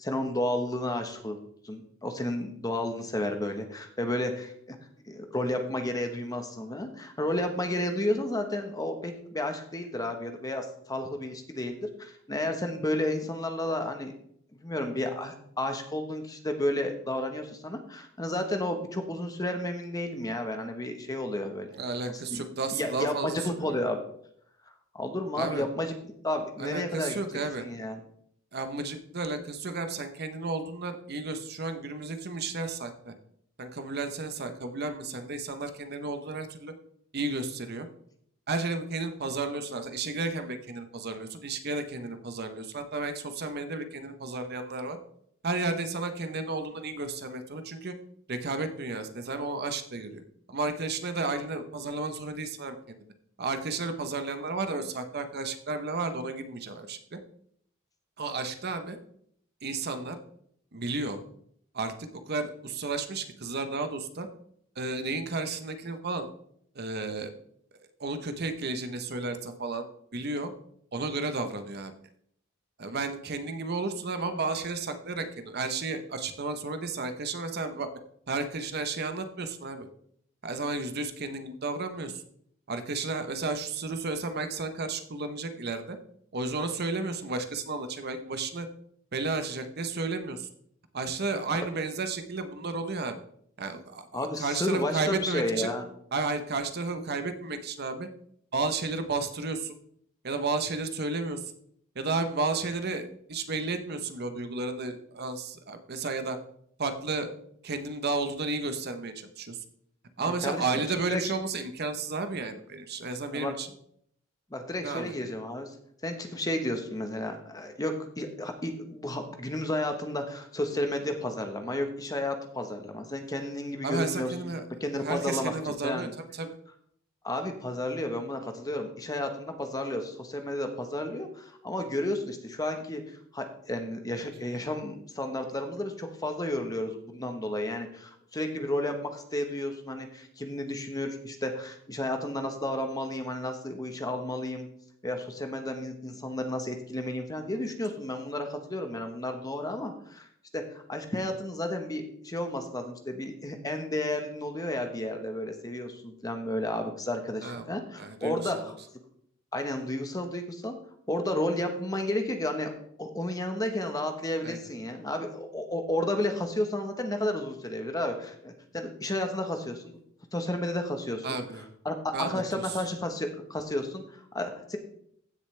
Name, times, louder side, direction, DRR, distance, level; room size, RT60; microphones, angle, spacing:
voice 1, 0.0-1.4 1.6-4.8 5.1-14.1 14.6-21.7 22.1-22.4 22.7-24.0 24.9-25.9 26.2-27.2 27.6-28.0 94.1-95.9 110.2-110.7 111.1-111.3 113.3-113.5 114.5-115.7 116.0-124.3 124.8-125.5 125.8-126.1 127.2-144.7 145.0-150.3 150.5-158.7 159.5-160.8 161.1-162.7 163.0-170.0 170.3-171.4 171.8-174.8, left 1 dB, 20° left, 6 dB, 1.1 m, -32 dB
voice 2, 21.7-23.8 25.3-25.6 26.6-27.6 28.5-33.1 33.6-36.7 37.1-37.9 38.5-45.0 45.4-47.9 48.3-50.2 50.5-53.0 53.4-57.2 58.2-59.0 59.6-60.2 60.7-61.2 61.7-64.3 64.8-66.3 66.7-67.3 68.0-70.5 70.9-71.9 72.8-77.9 78.3-79.9 80.4-82.2 82.7-86.0 86.3-88.7 89.1-90.5 90.9-93.2 93.6-95.7 96.1-98.1 98.5-99.8 100.2-101.4 101.9-106.4 106.8-107.3 107.6-109.6 110.2-113.7 114.8-115.1 123.8-124.6 125.0-126.6 157.4-157.6 158.0-158.7 164.4-164.6 171.2-171.6 172.1-172.8, right 3 dB, 50° right, 8 dB, 0.9 m, -33 dB
15.5 x 6.7 x 3.3 m, 0.67 s
head